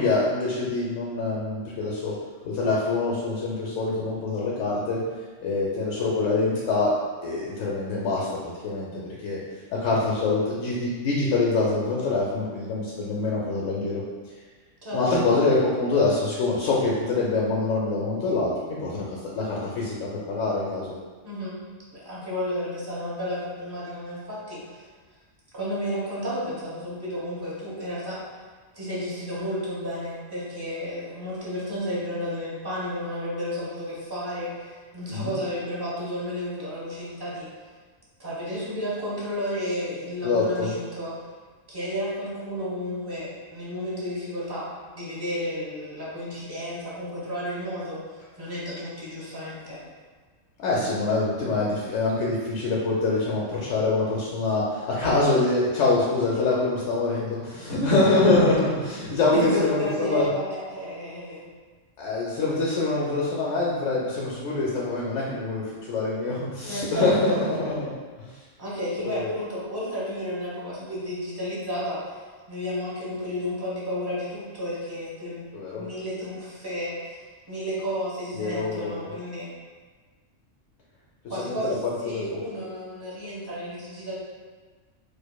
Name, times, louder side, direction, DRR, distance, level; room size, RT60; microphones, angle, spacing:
voice 1, 0.0-2.1 2.4-5.0 5.4-6.9 7.2-9.4 9.7-14.0 14.9-20.9 35.1-35.4 40.2-40.7 50.6-60.3 62.0-67.9 68.2-68.3 69.0-69.4 75.5-75.8 78.3-79.1 81.4-82.4, left 3 dB, 80° left, -4 dB, 0.9 m, -25 dB
voice 2, 14.8-15.3 21.2-21.6 21.9-24.9 25.5-28.2 28.7-37.5 38.2-41.1 41.7-44.7 44.9-49.8 57.7-57.9 59.3-61.5 66.7-67.4 68.6-75.5 75.7-79.5 81.3-84.1, equal, 20° right, -7 dB, 0.8 m, -32 dB
4.5 x 2.4 x 2.2 m, 1.4 s
omnidirectional pair, 1.3 m